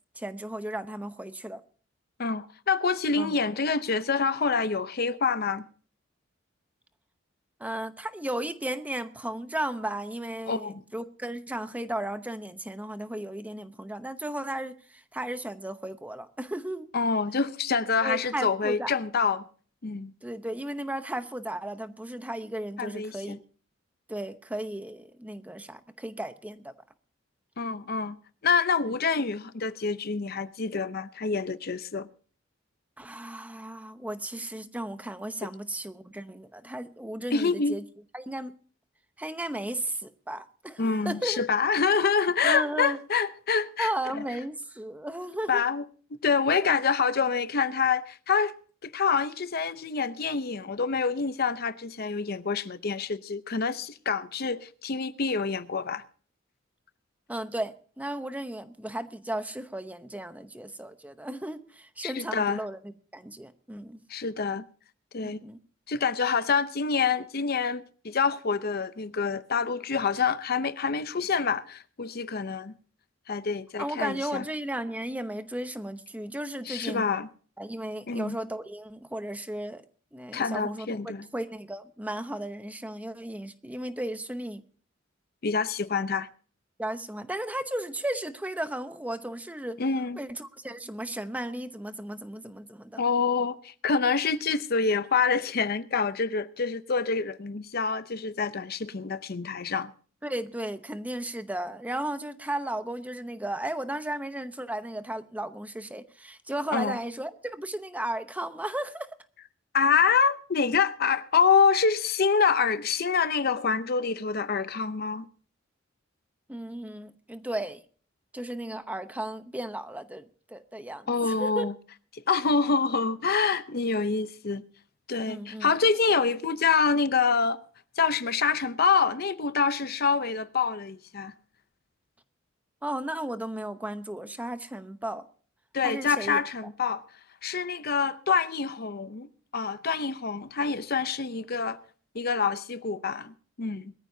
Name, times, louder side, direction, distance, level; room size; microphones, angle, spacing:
voice 1, 0.2-1.6 3.2-3.4 7.6-16.9 18.0-18.9 20.2-23.4 24.1-26.7 28.8-28.9 33.0-37.8 38.1-38.5 39.2-41.4 42.4-43.0 43.8-45.7 46.6-46.8 57.3-64.0 65.2-65.6 73.8-77.0 77.6-79.8 80.1-80.9 81.3-84.6 86.8-89.8 90.2-93.0 100.2-109.1 116.5-117.8 118.3-121.7 125.3-125.7 132.8-135.3 135.8-136.4, right 1 dB, 10° right, 0.8 m, -35 dB
voice 2, 2.2-5.7 10.5-10.8 16.9-19.4 19.8-20.1 22.8-23.4 27.6-28.2 28.4-32.1 37.3-37.8 40.8-43.9 45.5-45.8 46.2-48.5 48.8-56.0 62.0-62.6 64.1-64.6 65.1-65.4 65.9-72.7 73.3-74.4 76.7-77.3 78.1-78.4 80.3-81.3 85.4-86.3 89.8-90.2 93.0-99.9 106.7-107.0 109.7-115.2 121.1-121.7 122.1-124.6 125.1-127.6 128.0-131.3 135.7-137.0 137.4-139.3 139.5-141.8 142.1-143.9, left 5 dB, 50° left, 0.7 m, -26 dB
22.0 x 14.0 x 2.7 m
head